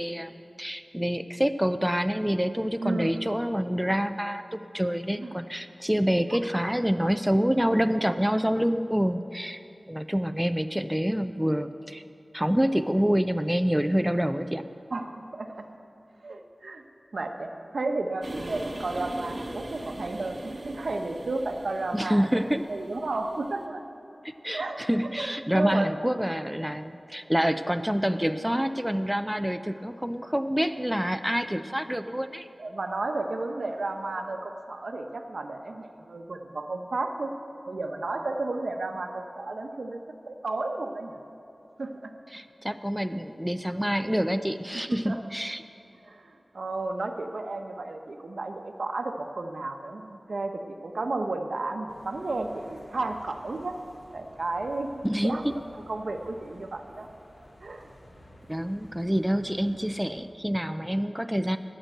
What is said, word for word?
về sếp cầu toàn hay gì đấy thôi, chứ còn đấy chỗ nó còn drama tung trời lên, còn chia bè kết phái rồi nói xấu nhau, đâm chọc nhau sau lưng. Ừ. Nói chung là nghe mấy chuyện đấy vừa hóng hớt thì cũng vui, nhưng mà nghe nhiều thì hơi đau đầu ấy chị ạ. Mà thấy thì ra thì coi drama cũng còn hay hơn, hay ngày trước phải coi drama đúng không? Drama Hàn Quốc là là là ở còn trong tầm kiểm soát, chứ còn drama đời thực nó không không biết là ai kiểm soát được luôn ấy. Mà nói về cái vấn đề drama nơi công sở thì chắc là để hẹn Quỳnh vào hôm khác chứ. Bây giờ mà nói tới cái vấn đề drama công sở đến khi đến chắc phải tối luôn đấy nhỉ. Chắc có mà đến sáng mai cũng được á chị. Ờ, nói chuyện với em như vậy là chị cũng đã giải tỏa được một phần nào nữa. Ok, thì chị cũng cảm ơn Quỳnh đã lắng nghe chị than khổ nhé về cái công việc của chị như vậy đó. Đó, có gì đâu chị, em chia sẻ khi nào mà em có thời gian.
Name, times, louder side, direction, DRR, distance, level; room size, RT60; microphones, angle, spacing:
voice 1, 0.0-9.6 9.9-12.0 12.3-14.6 21.9-22.7 24.2-32.5 42.3-45.6 55.0-55.5 58.5-61.6, equal, 5° right, 9 dB, 0.4 m, -27 dB
voice 2, 2.8-3.2 5.2-5.3 6.3-6.4 7.7-7.8 14.9-15.7 16.2-16.8 17.1-22.3 22.7-23.8 24.5-24.8 25.2-25.9 32.6-37.3 37.7-41.2 41.8-42.1 44.9-45.2 46.0-53.8 54.1-54.9 55.2-55.4 55.7-57.1 57.6-57.9, right 2 dB, 80° right, 5 dB, 0.9 m, -33 dB
sound 1, 18.2-23.6, right 1 dB, 40° right, 1.1 m, -40 dB
sound 2, 51.9-60.1, equal, 60° left, 3.1 m, -53 dB
11.5 x 6.7 x 8.9 m, 2.8 s
wide cardioid pair, 75°, 0 cm